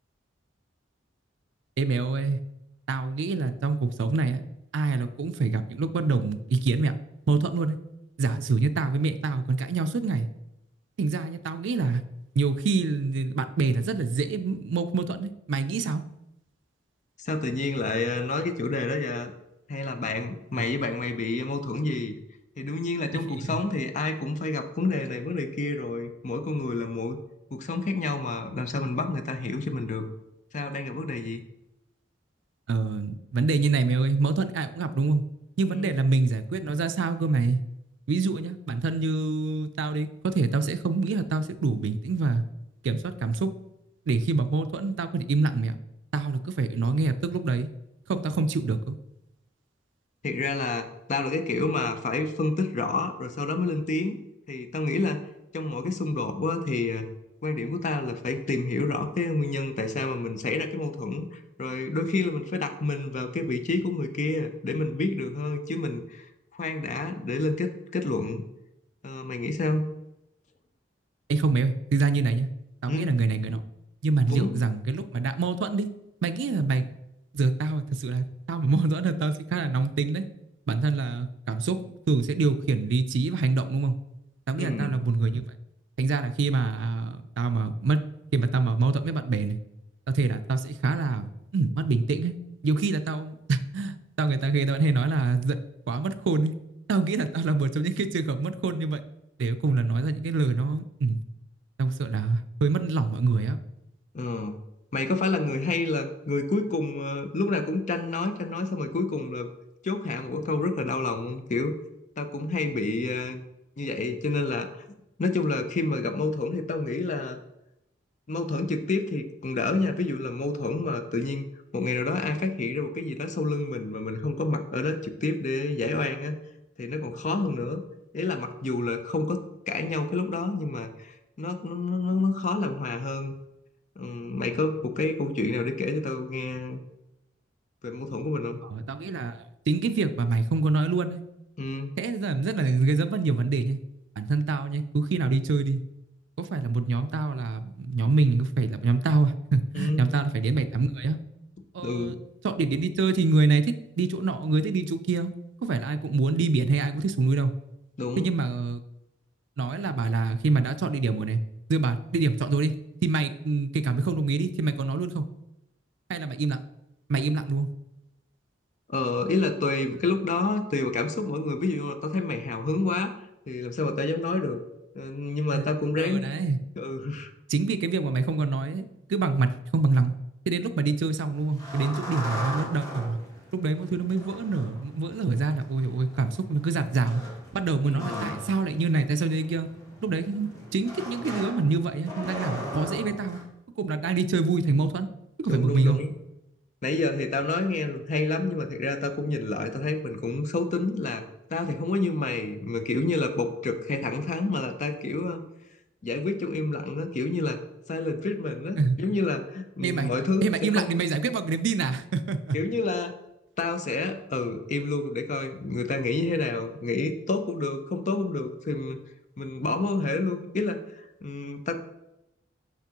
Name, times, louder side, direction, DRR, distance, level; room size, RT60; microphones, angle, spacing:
voice 1, 1.8-2.4 2.9-4.4 4.7-7.0 7.3-7.8 8.2-10.3 11.0-12.0 12.4-16.0 23.4-23.6 32.7-35.2 35.6-37.6 38.1-42.4 42.8-43.5 44.1-45.8 46.1-47.7 48.1-49.0 71.3-72.5 72.8-73.6 74.0-75.9 76.2-76.9 77.3-80.3 80.7-84.0 84.5-85.5 86.0-88.0 88.3-89.6 90.1-92.4 92.6-95.6 95.9-96.5 96.9-99.0 99.4-101.2 101.8-103.6 138.7-141.2 142.0-143.8 144.2-145.8 146.4-151.2 151.7-152.1 152.4-155.3 155.6-157.5 158.2-158.8 159.6-161.4 161.7-162.7 163.0-165.3 166.1-166.6 167.1-167.7 175.5-175.7 176.0-176.6 177.5-180.1 180.5-183.2 183.5-187.2 187.5-189.7 190.0-193.4 193.8-195.1 195.4-196.0 208.8-209.0 209.8-210.1 210.4-212.6, right 4 dB, 70° right, 12 dB, 0.4 m, -26 dB
voice 2, 17.2-19.3 19.7-22.1 22.6-27.2 27.5-30.0 30.5-31.4 35.7-35.9 50.2-54.2 54.5-55.2 55.5-57.1 57.4-68.4 69.0-69.9 72.9-73.1 74.3-74.6 84.6-84.9 104.1-104.6 104.9-109.5 109.8-111.8 112.2-113.4 113.8-114.8 115.2-117.4 118.3-121.4 121.7-126.3 126.8-127.8 128.1-133.3 134.0-136.8 137.8-138.6 141.6-141.9 149.7-150.1 151.8-152.2 158.0-158.3 168.9-173.1 173.5-174.6 174.9-176.2 176.8-177.3 187.9-188.4 195.5-196.1 196.8-201.2 201.5-205.4 206.0-207.6 207.9-210.9 212.5-213.2 213.6-219.0 219.4-221.7, left 3 dB, 40° left, 8 dB, 0.5 m, -29 dB
Ferry pontoon pier squeaking in light waves rubber on metal, 181.3-193.5, left 1 dB, 20° left, 1.1 m, -39 dB
6.0 x 5.8 x 2.9 m, 0.86 s
head